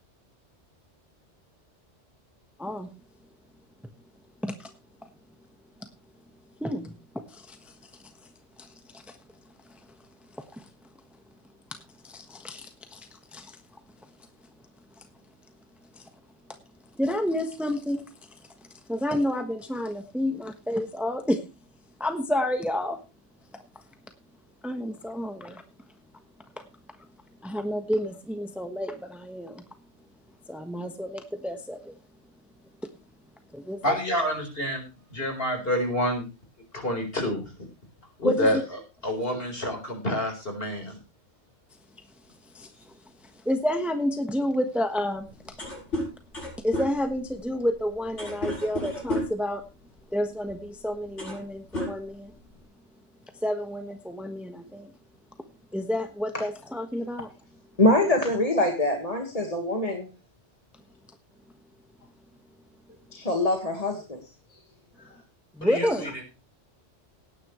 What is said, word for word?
اه. هم. Did I miss something? Because I know I've been trying to feed my face all day. I'm sorry, y'all. I am so hungry. I have no business eating so late, but I am. So I might as well make the best of it. How do y'all understand Jeremiah thirty-one twenty-two? With that a, a woman shall compass a man. Is that having to do with the um is that having to do with the one in Isaiah that talks about there's going to be so many women for one man? Seven women for one man, I think. Is that what that's talking about? Mine doesn't read like that. Mine says a woman shall love her husband. Really?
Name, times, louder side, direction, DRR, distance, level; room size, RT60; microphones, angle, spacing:
voice 1, 6.6-6.9 7.3-7.6 8.6-8.7 10.5-10.6 12.0-13.1 13.3-13.5 16.0-16.1 17.0-18.0 18.9-21.4 22.0-23.0 24.6-25.6 27.4-29.6 30.5-31.9 33.5-33.8 38.2-38.5 42.5-42.7 43.4-45.3 46.6-49.6 50.1-52.3 53.4-54.9 55.7-57.3 65.6-66.1, left 1 dB, ahead, 6 dB, 1.2 m, -29 dB
voice 2, 33.8-34.8 35.1-36.3 36.7-37.7 38.2-38.6 39.0-41.0 65.6-66.2, equal, 50° left, 3 dB, 4.5 m, -28 dB
sound 1, 45.2-45.3 45.5-49.5 50.5-50.6 51.0-51.5 51.7-52.6, left 1 dB, 80° left, 7.0 m, -33 dB
voice 3, 57.8-60.1 63.1-64.2, left 1 dB, 30° left, 3 dB, 1.8 m, -24 dB
18.0 x 10.0 x 3.2 m, 0.29 s
omnidirectional pair, 1.2 m